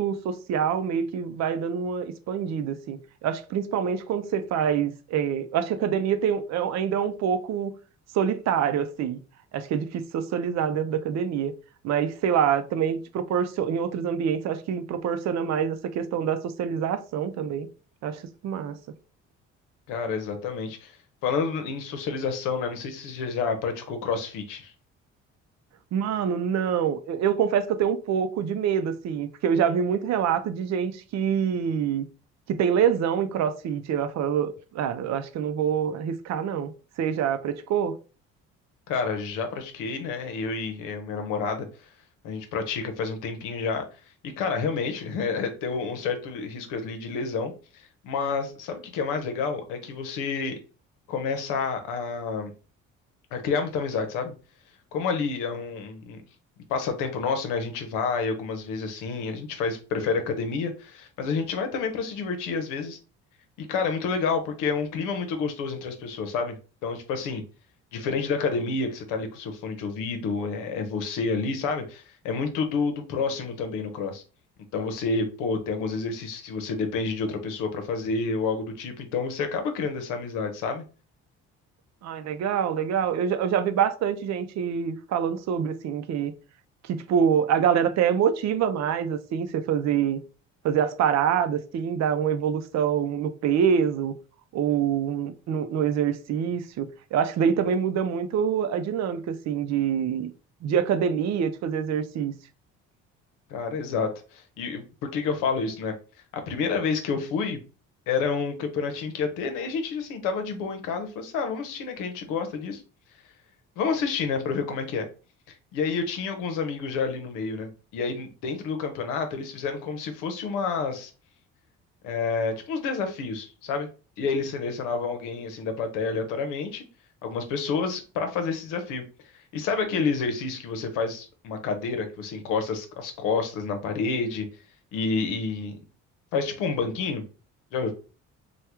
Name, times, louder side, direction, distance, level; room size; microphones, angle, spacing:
voice 1, 0.0-7.7 8.1-9.2 9.5-11.5 11.8-17.7 18.0-18.8 25.9-32.1 32.5-36.7 37.0-38.0 82.0-86.3 86.8-90.2 90.6-94.1 94.5-100.3 100.6-102.3, right 8 dB, 60° right, 0.5 m, -26 dB
voice 2, 19.9-20.9 21.2-24.7 38.9-41.7 42.2-43.8 44.4-50.6 51.1-52.5 53.3-54.3 54.9-56.2 56.7-63.0 63.6-66.6 66.8-67.4 67.9-74.2 74.7-80.8 103.5-105.9 106.3-107.6 108.1-112.8 113.8-115.1 115.7-121.1 122.0-123.9 124.2-126.8 127.2-129.0 129.5-134.5 134.9-135.8 136.3-137.2 137.7-137.9, left 5 dB, 85° left, 0.8 m, -29 dB
2.9 x 2.3 x 3.4 m
supercardioid pair, 75°, 31 cm